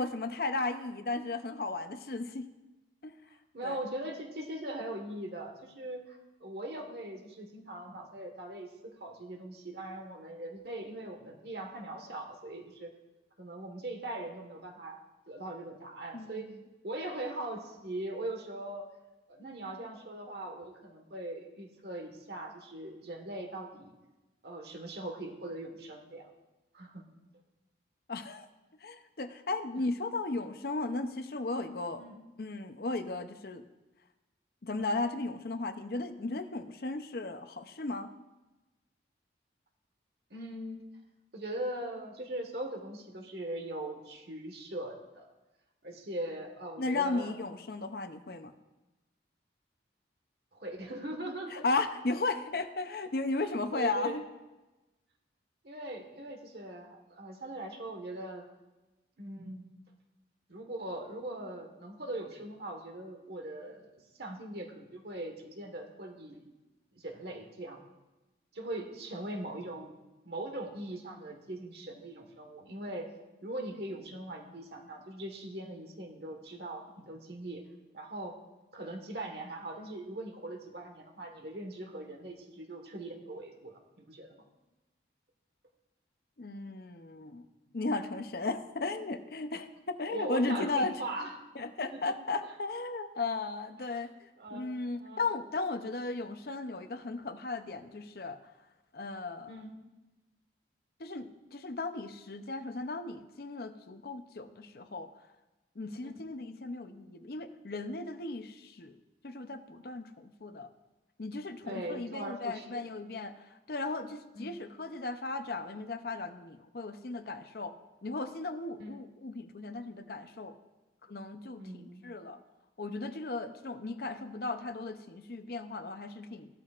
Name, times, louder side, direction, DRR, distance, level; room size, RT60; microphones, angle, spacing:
voice 1, 0.0-2.5 3.0-3.1 3.6-3.8 16.1-16.5 28.1-28.5 28.8-32.0 32.4-33.6 34.6-38.1 46.8-48.5 51.5-54.2 86.4-87.4 87.7-91.0 91.6-94.1 94.5-98.4 98.9-99.5 101.0-105.1 105.8-108.9 109.2-110.7 111.2-113.3 113.7-117.7 118.0-120.6 121.1-122.4 122.8-126.5, left 3 dB, 55° left, 9 dB, 0.6 m, -35 dB
voice 2, 3.5-12.9 13.4-15.0 15.3-16.5 16.8-18.9 19.3-23.9 24.4-26.3 26.7-27.0 32.0-32.2 40.3-40.9 41.3-45.3 45.8-47.3 50.5-51.6 53.4-54.1 55.6-58.4 59.2-59.7 60.5-66.4 66.9-67.8 68.5-69.9 70.2-73.1 73.4-77.7 77.9-78.4 78.7-84.4 90.1-91.3 91.9-92.1 92.4-92.5 93.8-94.0 94.4-95.2 99.5-99.8 106.0-106.3 111.6-112.9 114.3-114.6 118.8-119.1 121.6-122.0, right 1 dB, 60° right, 4 dB, 1.5 m, -41 dB
15.5 x 12.5 x 2.5 m, 1.1 s
head